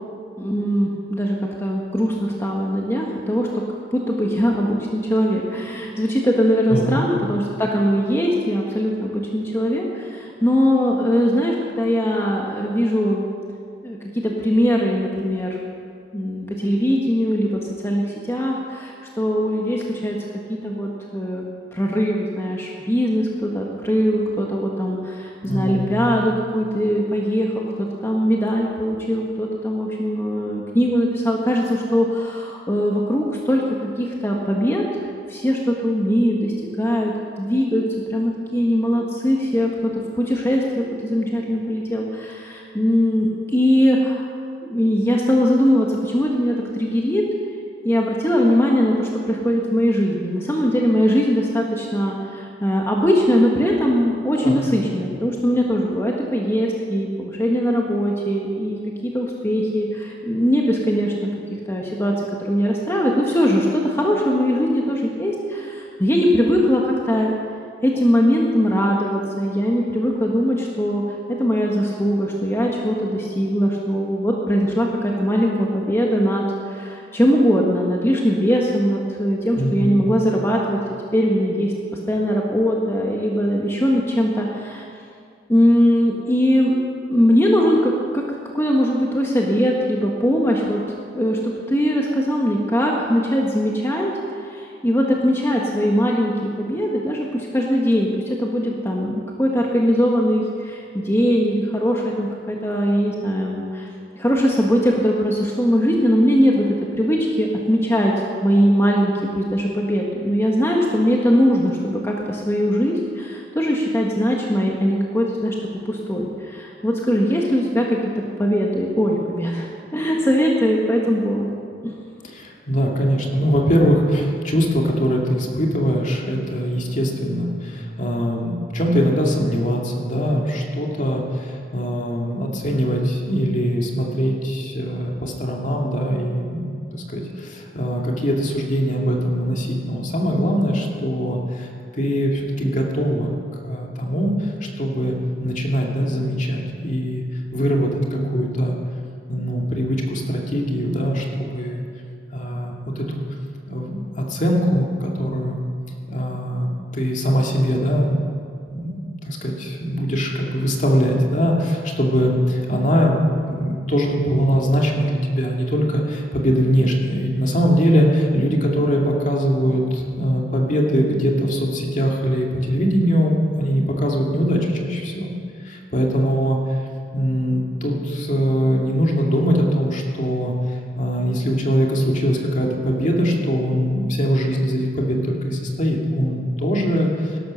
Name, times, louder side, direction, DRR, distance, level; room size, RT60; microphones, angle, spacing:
voice 1, 0.4-3.6 3.9-13.2 13.8-15.6 16.1-20.2 20.5-34.8 35.3-37.8 38.1-39.9 40.2-44.3 44.6-47.2 47.8-58.8 59.0-61.3 61.7-62.1 62.4-67.3 67.8-71.0 71.4-80.8 81.1-81.7 82.1-84.8 85.5-86.8 87.1-88.3 88.5-91.4 91.7-94.1 94.4-103.9 104.2-106.7 107.0-108.1 108.4-115.5 115.9-121.6 121.8-121.9, equal, 15° left, -1 dB, 1.4 m, -21 dB
voice 2, 25.4-25.9 54.4-54.6 79.6-80.1 122.3-141.7 142.0-143.3 143.6-144.3 144.8-145.2 145.4-147.2 147.5-148.8 149.3-151.8 152.3-153.2 153.7-155.6 156.1-158.2 158.7-163.2 163.5-175.3 175.6-176.6 177.1-180.5 181.0-187.1, equal, 45° left, 0 dB, 2.2 m, -22 dB
18.5 x 11.5 x 6.4 m, 2.3 s
head